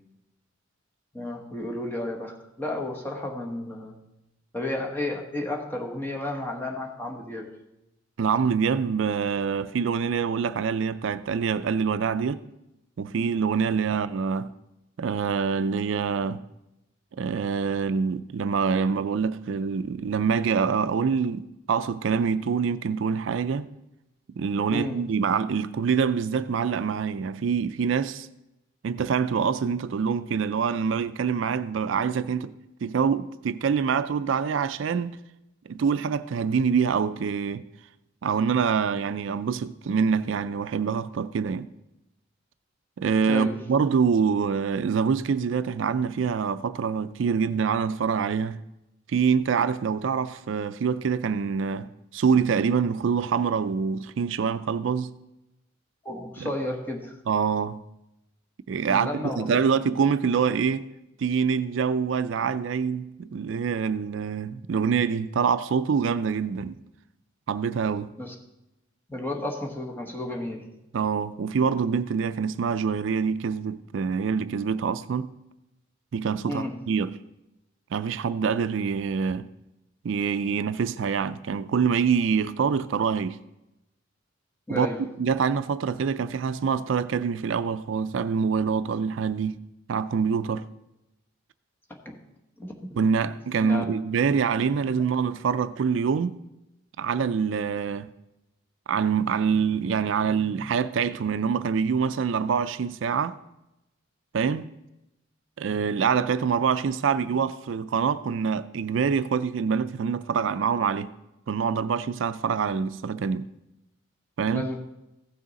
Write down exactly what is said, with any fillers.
آه، ويقولوا لي اه يا بخت. لا هو الصراحة من. طب ايه ايه ايه اكتر اغنية بقى معلقة معاك في عمرو دياب؟ أنا عمرو دياب آه، في الأغنية اللي بقول لك عليها اللي هي بتاعت قال لي قال لي الوداع دي. وفي الأغنية اللي هي آه، آه، اللي هي آه، لما لما بقول لك لما أجي أقول أقصد كلامي يطول يمكن تقول حاجة. الأغنية دي امم. مع الكوبليه ده بالذات معلق معايا، يعني في في ناس أنت فاهم تبقى قاصد إن أنت تقول لهم كده، اللي هو أنا لما باجي أتكلم معاك ببقى عايزك أنت تكو... تتكلم معايا ترد عليا عشان تقول حاجة تهديني بيها أو ت... أو إن أنا يعني أنبسط منك يعني وأحبك أكتر كده يعني. أه ايوه. برضه ذا فويس كيدز ديت إحنا قعدنا فيها فترة كتير جدا قعدنا نتفرج عليها. في أنت عارف لو تعرف آه، في واد كده كان آه، سوري تقريبا خدوده حمرا وتخين شوية مقلبز. قصير كده. اه عارف غنى بس طالع دلوقتي كوميك اللي هو ايه تيجي نتجوز على العيد اللي هي ال- الأغنية دي طالعة بصوته جامدة جدا، حبيتها أوي. بس الواد اصلا صوته كان صوته جميل. اه وفي برضه البنت اللي هي كان اسمها جويرية دي كسبت آه، هي اللي كسبتها أصلا. دي كان صوتها امم. خطير، يعني مفيش حد قادر ي- ي- ينافسها، يعني كان كل ما يجي يختار يختاروها هي. ايوه. وبرضه جت علينا فترة كده كان في حاجة اسمها ستار أكاديمي في الأول خالص قبل الموبايلات وقبل الحاجات دي على الكمبيوتر. كنا كان نعم. إجباري علينا لازم نقعد نتفرج كل يوم على ال عن عن يعني على الحياة بتاعتهم، لأن هم كانوا بيجيبوا مثلا ال أربعة وعشرين ساعة، فاهم؟ آه، القعدة بتاعتهم أربعة وعشرين ساعة بيجيبوها في القناة، كنا إجباري إخواتي البنات يخلينا نتفرج على- معاهم عليها. كنا نقعد أربعة وعشرين ساعة نتفرج على الستار أكاديمي، فاهم؟ لازم.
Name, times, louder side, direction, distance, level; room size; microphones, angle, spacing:
voice 1, 1.1-4.0 4.5-7.6 24.7-25.1 43.3-43.7 56.0-57.2 58.9-59.5 68.2-68.3 69.1-70.7 76.5-76.8 84.7-85.1 92.0-92.2 92.6-92.8 93.6-93.8 114.5-114.8, left 1 dB, 10° left, 1.2 m, -32 dB
voice 2, 8.2-12.4 13.0-14.5 15.0-16.4 17.2-23.7 24.4-28.3 28.8-32.5 32.8-35.2 35.7-37.6 38.2-41.7 43.0-48.6 49.1-55.1 56.4-56.5 57.3-57.8 58.7-60.9 61.2-66.8 67.5-68.1 70.9-75.3 76.1-77.2 77.9-79.5 80.0-83.4 84.7-84.9 85.2-89.6 89.9-90.7 92.9-96.4 97.0-98.1 98.9-103.4 104.3-104.7 105.6-111.1 111.5-113.4 114.4-114.7, right 6 dB, 70° right, 0.4 m, -25 dB
15.0 x 6.3 x 4.0 m
head